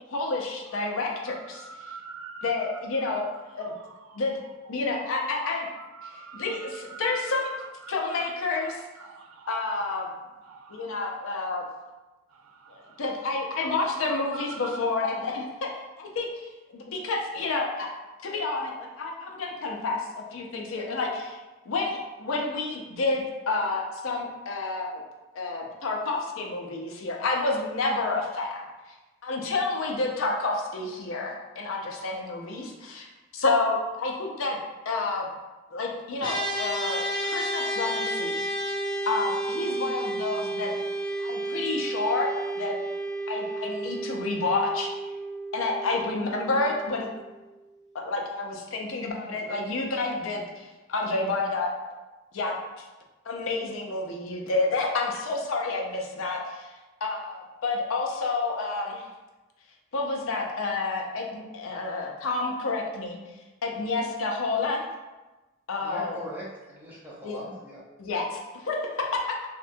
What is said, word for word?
Polish directors that, you know, uh, that, you know, I, I, I these, there's some filmmakers, uh, you know, uh, that I, I watched their movies before, and then I think, because, you know, to be honest, I, I'm going to confess a few things here. Like, when, when we did uh, some uh, uh, Tarkovsky movies here, I was never a fan. Until we did Tarkovsky here in Understanding Movies. So I think that, uh, like, you know, uh, Krishna Zanussi, um, he's one of those that I'm pretty sure that I, I need to rewatch. And I, I remembered when, like, I was thinking about it, like, you guys did Andrzej Wajda. Yeah, amazing movie you did. I'm so sorry I missed that. Uh, but also, um, what was that? Uh, uh, Tom, correct me. Agnieszka Holland. Uh, yeah, correct. Agnieszka Holland, yeah. Yes.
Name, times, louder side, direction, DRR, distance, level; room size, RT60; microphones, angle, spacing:
voice 1, 0.1-1.6 2.4-3.8 4.1-4.3 4.7-5.7 6.0-7.5 7.9-8.7 9.5-10.1 10.7-11.6 12.7-16.4 16.7-17.9 18.2-21.4 21.7-25.0 25.3-28.6 29.2-33.1 33.3-34.6 34.9-35.3 35.7-38.4 39.1-40.7 41.2-42.8 43.3-44.9 45.5-47.1 47.9-51.7 52.3-52.6 53.3-56.7 57.0-59.0 59.9-63.2 63.6-64.9 65.7-66.2 67.2-67.5 68.0-69.5, left 3 dB, 70° left, 1 dB, 0.5 m, -29 dB
voice 2, 1.3-3.3 3.6-4.2 4.7-9.6 10.4-11.3 12.3-13.1 13.6-13.8 14.1-14.8, right 5 dB, 80° right, 5 dB, 0.3 m, -45 dB
sound 1, 36.2-47.7, right 1 dB, 25° left, 0.7 m, -32 dB
voice 3, 65.8-67.8, equal, 10° right, -6 dB, 0.6 m, -40 dB
3.5 x 2.1 x 2.6 m, 1.1 s
head